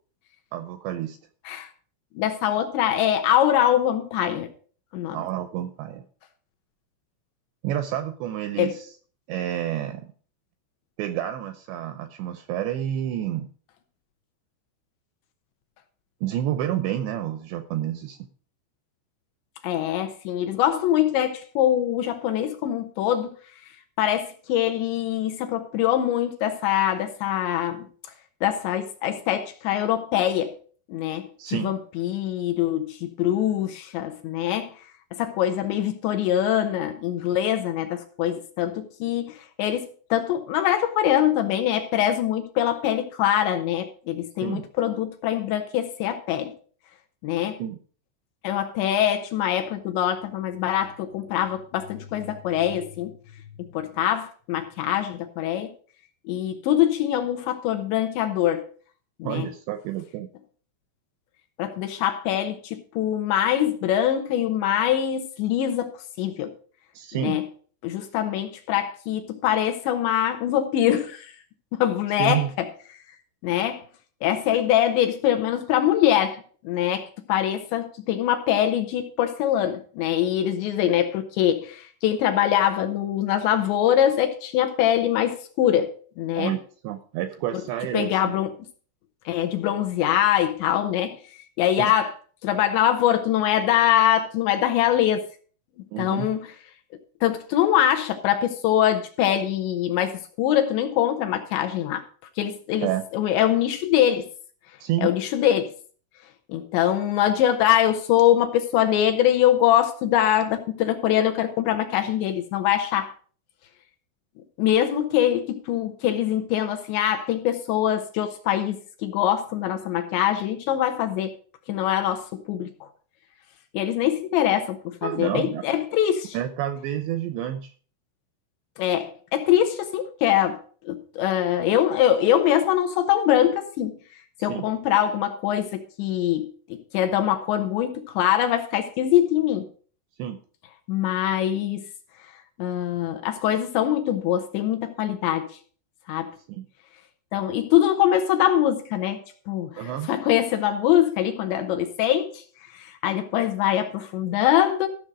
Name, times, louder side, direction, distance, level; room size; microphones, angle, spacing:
voice 1, 0.5-1.2 5.1-6.1 7.6-8.9 9.3-10.1 11.0-13.5 16.2-18.2 31.4-31.7 44.4-44.6 47.6-47.8 59.2-60.3 66.9-67.4 72.2-72.5 86.4-86.6 86.8-88.4 91.8-91.9 95.9-96.3 102.8-103.0 104.8-105.1 125.0-125.6 126.3-127.7 134.4-134.7 140.2-140.4 146.5-146.7 149.7-150.1, right 12 dB, 85° right, 2.5 m, -29 dB
voice 2, 2.2-4.5 4.9-5.2 8.6-8.7 19.6-23.3 24.0-27.9 28.4-30.5 30.9-34.7 35.1-46.6 47.2-47.6 48.4-53.1 53.6-55.7 56.3-58.6 59.2-59.5 61.6-65.9 66.2-66.5 67.2-67.5 67.8-71.3 71.7-73.0 73.4-73.8 74.2-85.9 86.2-86.5 87.9-88.5 89.3-92.1 92.4-95.2 96.0-96.4 97.2-102.0 102.4-104.3 105.0-105.7 106.5-113.1 114.6-121.3 121.7-122.9 123.7-126.4 128.8-139.7 140.9-141.8 142.6-145.6 146.1-146.3 147.3-149.2 149.5-154.9, left 11 dB, 75° left, 2.9 m, -23 dB
14.5 x 6.2 x 5.0 m
omnidirectional pair, 5.7 m